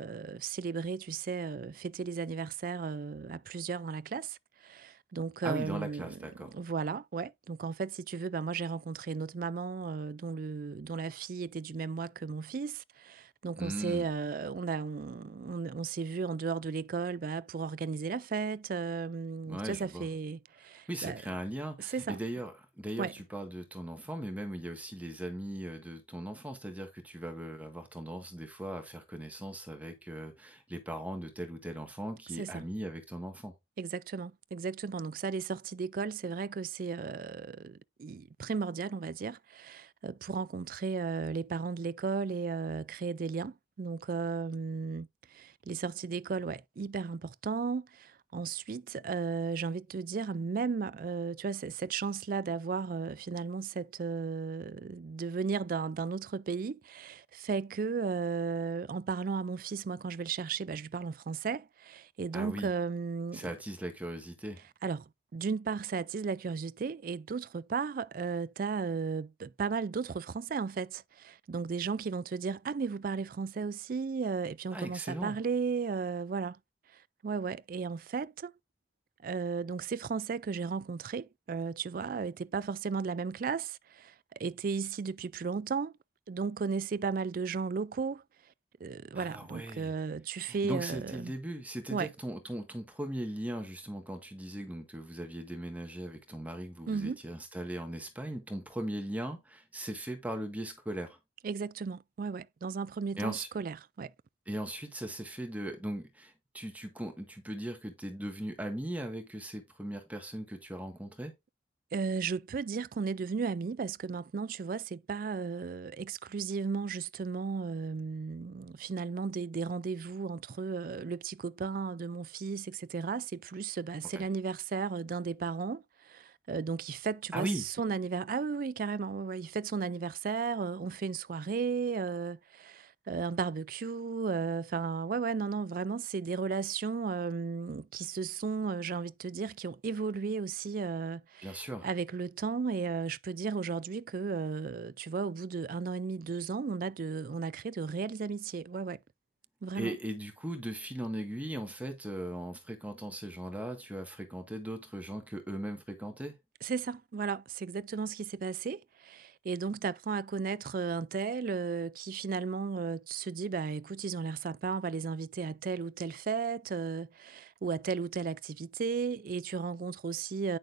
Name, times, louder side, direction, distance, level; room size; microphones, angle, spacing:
voice 1, 0.0-4.4 4.6-6.1 6.5-21.2 21.9-22.2 23.0-23.1 32.4-32.6 33.8-63.5 64.8-76.6 77.2-78.5 79.2-84.1 84.4-85.9 86.3-88.2 88.8-91.3 91.9-92.1 96.9-97.2 101.4-104.1 111.9-141.6 141.8-149.0 149.6-149.9 156.6-170.6, right 5 dB, 50° right, 0.3 m, -35 dB
voice 2, 5.4-6.5 13.6-14.1 19.5-20.1 20.9-33.5 62.3-62.7 63.3-64.6 74.7-75.4 89.1-89.9 90.4-101.2 103.2-103.5 104.4-111.3 124.1-124.3 127.3-127.6 141.4-141.9 149.7-156.4, right 1 dB, 10° right, 1.6 m, -39 dB
9.9 x 6.4 x 2.5 m
head